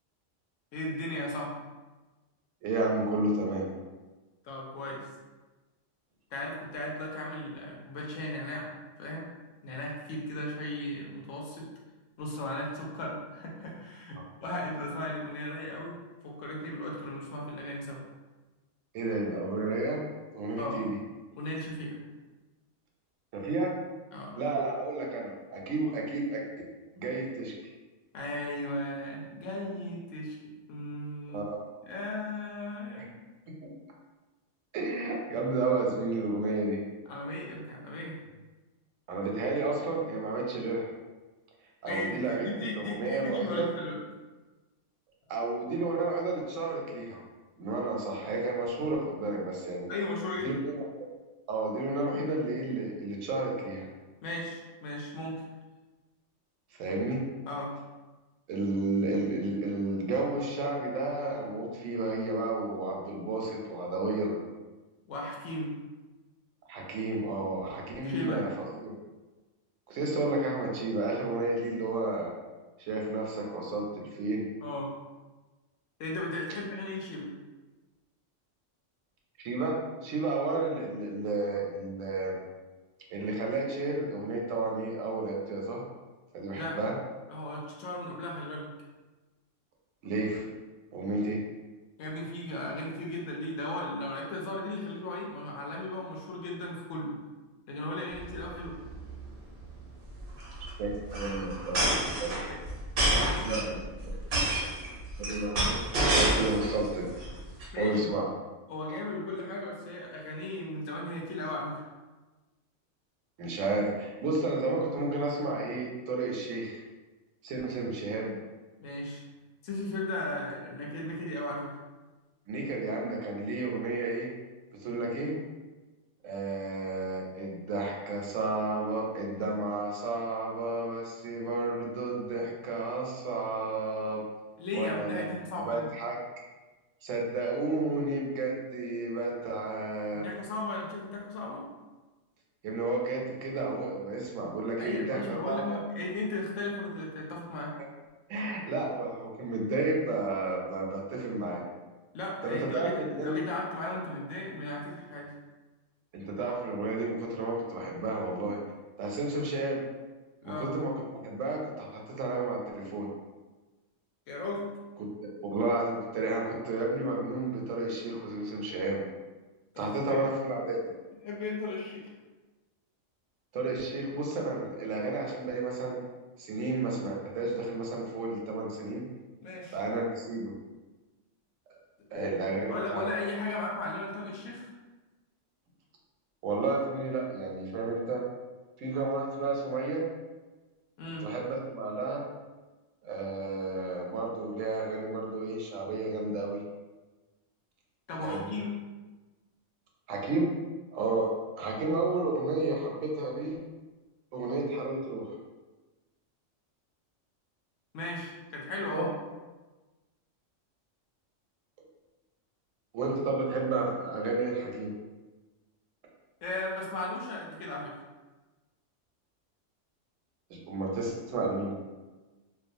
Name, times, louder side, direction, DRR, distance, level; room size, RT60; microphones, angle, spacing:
voice 1, 0.7-1.5 4.4-5.1 6.3-8.7 9.0-9.3 9.6-11.7 12.2-16.0 16.2-18.0 20.6-20.8 21.3-22.0 24.1-24.3 25.8-26.0 28.1-31.5 31.9-33.1 37.1-38.2 41.8-44.0 49.9-50.5 54.2-55.4 57.5-57.7 65.1-65.7 68.0-68.5 74.6-74.9 76.0-77.3 86.5-86.8 87.3-88.7 92.0-97.2 97.7-98.8 102.5-102.6 107.7-108.2 108.7-111.8 118.8-119.2 119.6-121.7 134.6-135.9 140.1-141.6 144.8-147.7 152.1-155.3 160.4-160.7 164.3-164.7 169.7-170.2 171.2-172.1 179.4-179.8 182.1-184.7 191.0-191.3 198.1-198.7 207.9-209.1 216.4-217.9, left 2 dB, 90° left, -2 dB, 1.0 m, -36 dB
voice 2, 2.6-3.7 18.9-20.0 20.3-21.0 23.3-23.8 24.4-26.4 27.0-27.5 31.3-31.6 32.9-33.0 33.6-33.7 34.7-36.8 39.1-40.9 41.8-43.7 45.3-47.2 47.6-49.9 50.4-50.8 51.5-53.9 56.8-57.2 58.5-64.4 66.7-69.0 69.9-72.3 72.8-74.5 79.4-82.4 83.1-85.8 86.3-87.0 90.0-90.5 90.9-91.4 100.6-101.8 102.2-102.4 103.0-103.9 104.7-104.9 105.2-107.1 107.8-108.3 113.4-116.8 117.4-118.4 122.5-124.3 124.8-125.4 126.2-134.2 134.7-135.3 135.6-136.2 137.0-140.3 142.6-145.8 148.3-151.6 152.4-153.4 156.1-158.6 159.0-159.8 160.4-163.1 165.5-169.0 169.8-170.8 173.5-176.0 176.4-179.1 179.7-180.5 182.1-183.0 186.4-188.2 188.8-190.1 191.2-192.3 193.0-196.6 198.2-198.5 200.1-200.6 200.9-203.6 204.3-205.3 208.9-209.1 212.9-214.9 220.5-221.7, right 3 dB, 90° right, -1 dB, 1.0 m, -32 dB
sound 1, 98.2-98.4 98.6-98.7 98.9-99.2 100.2-106.8 107.2-107.6, right 1 dB, 60° right, 0.9 m, -28 dB
2.3 x 2.3 x 2.6 m, 1.2 s
omnidirectional pair, 1.3 m